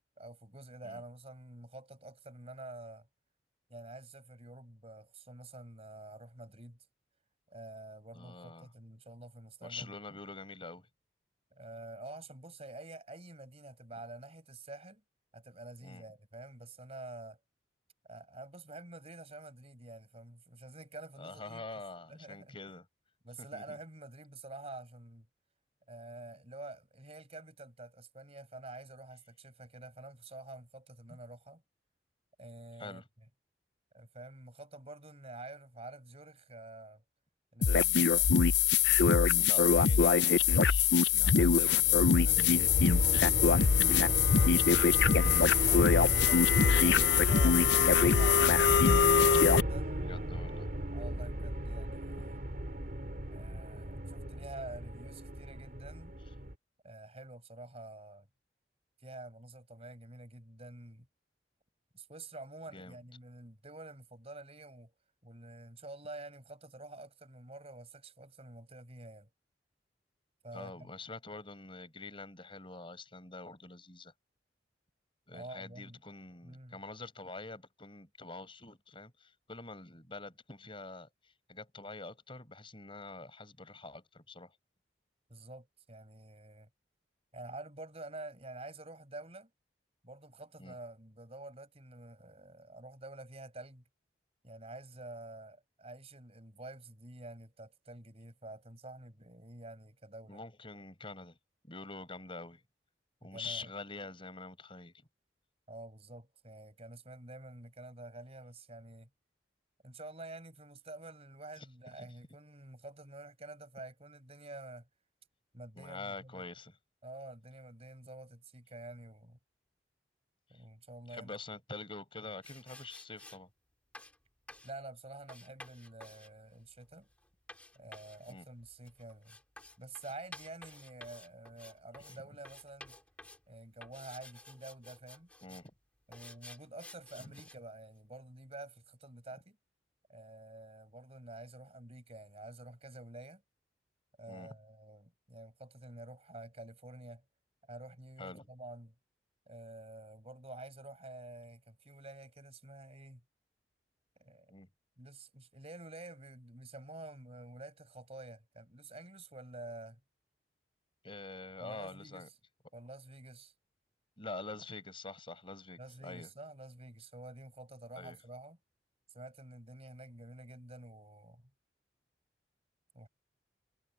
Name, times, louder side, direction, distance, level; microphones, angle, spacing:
voice 1, 0.2-3.1 3.7-6.8 7.5-9.9 11.5-15.0 15.3-17.4 18.1-21.8 22.1-22.6 23.2-25.3 25.9-31.6 32.4-33.0 33.9-37.0 37.5-38.3 41.1-44.7 45.2-48.6 48.9-50.2 50.9-52.6 53.3-56.1 56.8-58.3 59.0-61.1 61.9-64.9 65.2-69.3 70.4-70.9 75.3-76.0 76.4-76.8 85.3-86.7 87.3-89.5 90.0-93.8 94.4-100.4 103.2-103.7 105.7-109.1 109.8-114.9 115.5-116.4 117.0-119.4 120.5-121.3 124.6-127.1 127.7-129.4 129.8-132.9 133.5-135.3 136.1-139.6 140.1-143.4 144.2-147.2 147.7-148.9 149.5-153.2 154.2-154.5 155.0-160.0 161.6-162.2 162.7-163.5 165.8-168.6 169.1-171.4 172.9-173.1, right 2 dB, 35° right, 6.8 m, -49 dB
voice 2, 8.1-8.7 9.6-10.9 15.8-16.0 21.2-22.9 23.4-23.8 32.8-33.1 39.4-41.8 45.6-45.8 49.9-50.7 62.7-63.0 70.5-74.1 75.3-81.1 81.5-84.5 90.6-90.7 100.3-101.4 101.6-102.6 103.2-104.9 111.6-111.7 112.0-112.1 115.8-116.8 121.1-123.5 128.3-128.4 135.4-135.7 144.3-144.5 148.2-148.5 154.5-154.7 161.0-162.3 164.2-166.3 168.0-168.2, left 3 dB, 30° left, 5.2 m, -46 dB
sound 1, 37.6-49.6, left 6 dB, 75° left, 0.6 m, -24 dB
sound 2, 41.7-56.5, right 1 dB, 50° right, 3.3 m, -36 dB
sound 3, 122.4-123.4 123.9-124.2 124.5-124.7 125.3-132.2 132.4-133.4 133.8-135.7 136.1-137.6, left 2 dB, 10° left, 4.6 m, -53 dB
head